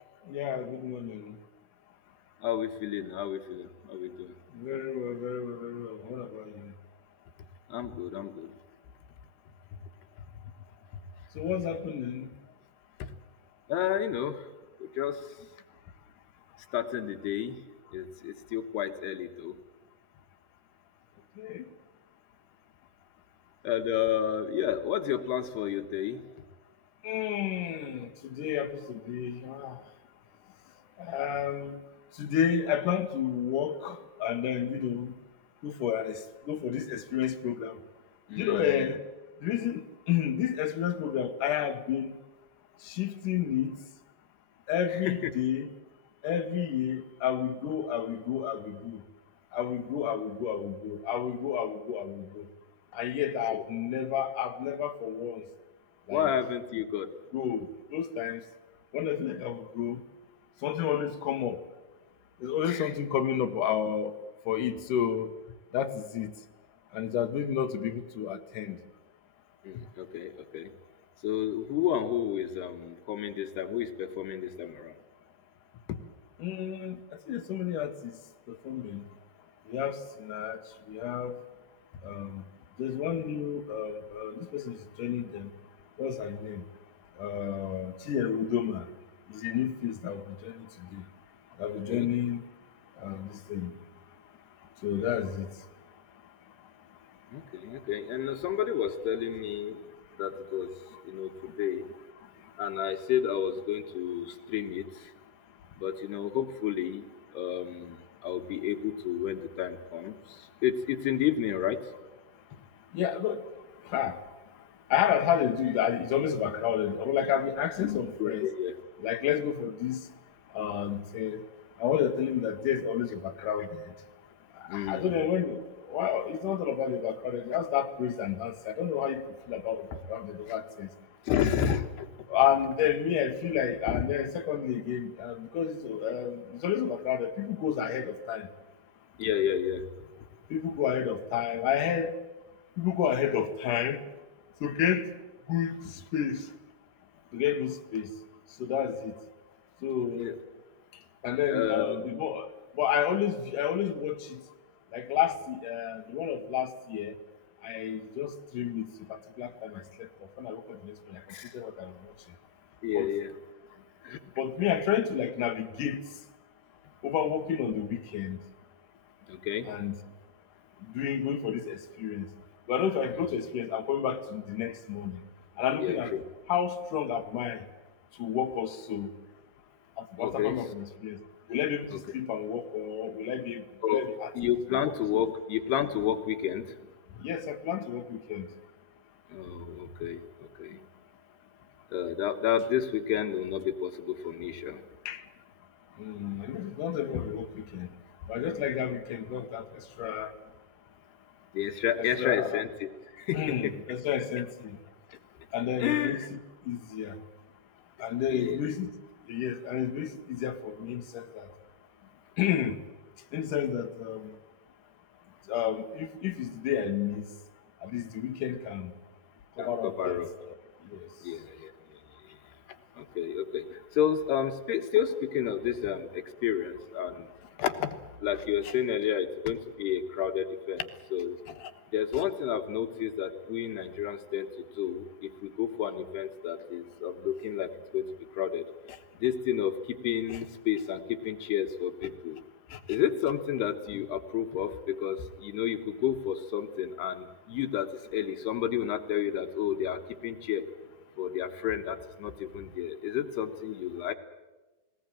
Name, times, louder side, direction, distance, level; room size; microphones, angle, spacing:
voice 1, 0.3-1.4 4.5-6.7 11.4-12.3 21.4-21.7 27.0-29.8 31.0-31.8 32.2-35.1 35.6-37.8 38.3-39.1 39.4-42.2 42.8-43.8 44.7-45.7 46.2-49.0 49.5-52.5 52.9-55.5 56.1-56.3 57.3-58.4 58.9-60.0 60.6-61.6 62.4-64.2 64.5-65.3 65.7-66.3 66.9-68.8 76.4-78.2 78.5-79.0 79.7-80.6 80.9-81.4 82.0-82.4 82.8-85.5 86.0-86.6 87.2-88.9 89.3-91.0 91.6-92.4 93.0-93.8 94.8-95.5 112.9-113.4 113.8-114.2 114.9-118.5 119.0-120.1 120.5-121.4 121.8-123.9 124.5-130.9 132.3-138.5 140.5-142.2 142.8-144.0 144.6-145.1 145.5-146.5 147.3-148.1 148.6-149.1 149.8-150.3 151.2-152.5 152.7-154.4 154.9-157.1 157.6-160.1 160.4-161.2 161.5-162.1 162.9-163.1 164.4-166.0 167.0-168.4 169.7-170.0 170.9-172.3 172.7-175.2 175.6-176.1 176.5-177.7 178.2-179.1 180.0-181.2 181.5-184.3 184.7-185.3 187.2-188.5 195.1-195.2 196.0-198.0 198.3-200.3 202.0-202.6 203.3-204.8 205.5-206.4 206.7-207.2 208.0-208.9 209.3-211.5 212.4-212.8 213.3-214.3 215.5-217.3 217.8-218.9 219.6-220.2 220.8-221.1, left 9 dB, 65° left, 2.5 m, -31 dB
voice 2, 2.4-4.3 7.7-8.5 13.7-14.4 14.8-15.2 16.7-17.6 17.9-19.5 23.6-26.2 38.3-38.9 45.0-45.3 53.5-53.6 56.1-57.1 62.7-62.9 69.6-70.7 71.2-74.9 91.9-92.1 97.3-99.8 100.2-100.7 101.0-101.3 101.6-101.8 102.6-105.1 105.8-107.1 107.3-111.8 117.8-118.8 124.7-125.2 131.3-132.1 133.9-134.0 139.2-139.8 150.2-150.4 151.5-152.0 161.3-161.5 162.8-163.3 164.0-164.2 164.6-164.8 169.3-169.7 175.8-176.2 180.2-180.6 181.9-182.0 183.8-184.1 184.4-186.7 189.3-190.8 191.9-194.8 201.5-203.7 205.8-206.3 208.3-208.6 219.6-220.3 221.2-221.7 223.0-227.3 227.6-227.9 228.2-238.1 238.3-242.4 242.7-250.7 251.2-254.1, left 10 dB, 85° left, 3.3 m, -31 dB
20.0 x 19.5 x 9.0 m
omnidirectional pair, 4.7 m